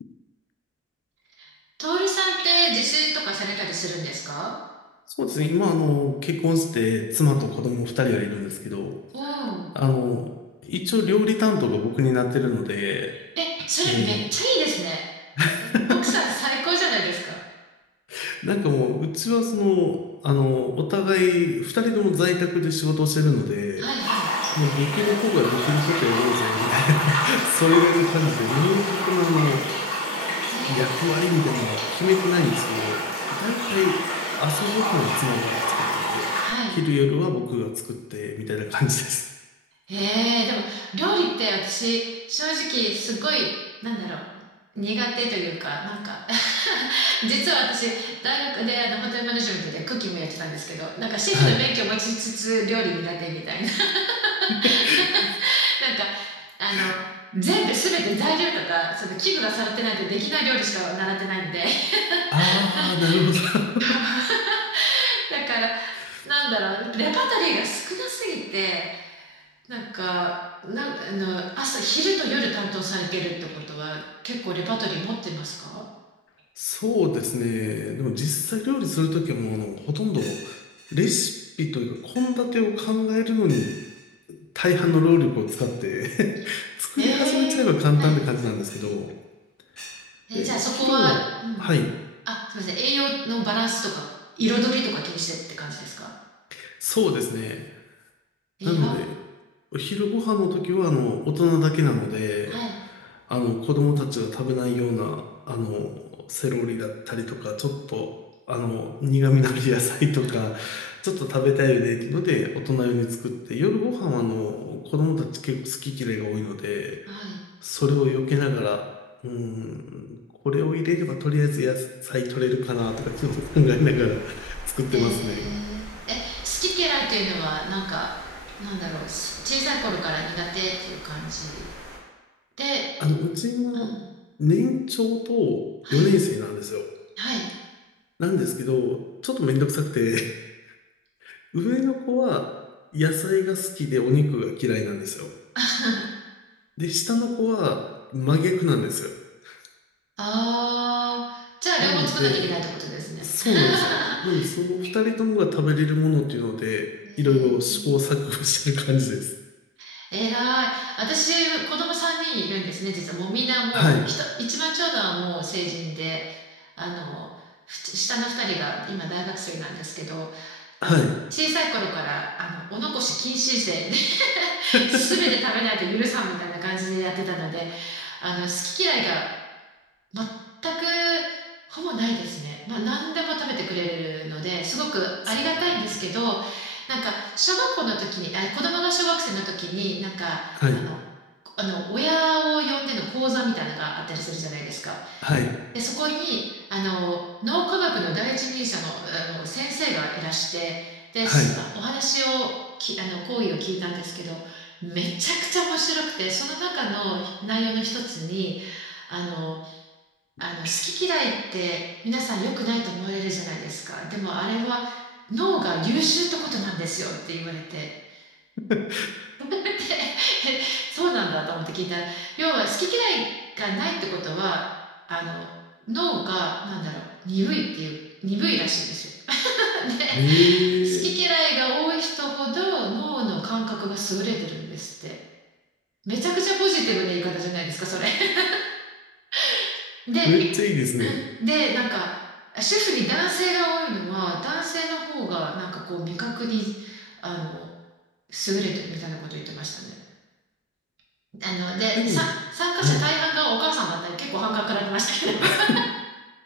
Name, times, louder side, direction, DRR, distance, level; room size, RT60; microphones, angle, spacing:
voice 1, 1.8-4.5 7.3-7.4 9.1-9.7 13.4-15.0 15.6-17.4 23.8-24.3 30.5-31.3 36.4-36.8 39.9-43.5 43.8-44.2 44.8-57.0 57.3-63.3 63.8-69.4 69.7-70.3 70.6-75.8 87.0-87.6 88.0-88.2 90.3-91.2 91.4-91.7 92.3-94.1 94.4-96.1 98.6-98.9 102.5-102.7 117.1-117.4 124.9-128.3 128.6-131.7 132.6-132.9 133.7-134.1 135.9-136.1 137.2-137.5 145.5-146.0 150.2-154.4 157.0-157.9 159.8-164.1 164.5-167.3 167.7-171.0 171.3-179.3 180.1-180.3 180.6-181.4 181.7-191.0 191.6-195.3 195.7-202.5 202.8-209.8 210.4-218.3 219.4-223.3 223.6-224.6 225.1-225.5 225.9-227.9 228.2-235.1 236.1-238.7 239.3-240.4 241.0-242.2 242.5-247.7 248.3-249.9 251.4-255.8, right 2 dB, 65° right, -1 dB, 0.4 m, -26 dB
voice 2, 5.2-8.9 9.7-10.3 10.6-13.1 13.8-14.2 15.4-16.0 18.1-23.8 24.5-29.8 30.7-33.0 33.3-34.0 34.4-35.6 35.9-36.3 36.7-37.7 38.1-39.2 51.3-51.6 54.8-55.0 56.7-56.9 62.3-63.7 66.1-66.2 76.6-80.6 80.9-81.3 81.6-83.8 84.6-89.1 90.3-91.2 91.6-91.9 96.5-97.6 98.6-99.1 99.7-102.6 103.3-105.9 106.3-108.1 108.5-117.3 117.6-118.8 119.2-120.2 120.4-125.5 133.0-133.9 134.4-135.6 135.9-136.9 138.2-139.0 139.2-140.3 141.3-142.5 142.9-145.3 146.8-147.8 148.1-149.1 149.5-149.6 151.8-152.5 153.2-156.9 157.2-159.3 163.7-164.0 170.8-171.1 174.7-175.0 190.6-190.8 195.2-195.5 201.2-201.5 218.7-219.3 230.1-231.2 240.2-241.2 251.9-252.2 252.8-253.0 255.4-255.8, left 5 dB, 85° left, 6 dB, 0.3 m, -23 dB
sound 1, 24.0-36.5, equal, 30° left, 0.8 m, -26 dB
sound 2, 79.7-79.8 80.2-81.0 81.6-81.7 82.0-82.5 83.5-84.0 85.0-85.2 85.5-85.8 86.4-87.5 88.0-88.9 89.8-90.0, equal, 5° left, 0.4 m, -43 dB
sound 3, 122.7-132.0, equal, 35° right, 0.9 m, -40 dB
3.0 x 2.2 x 3.3 m, 1.1 s
head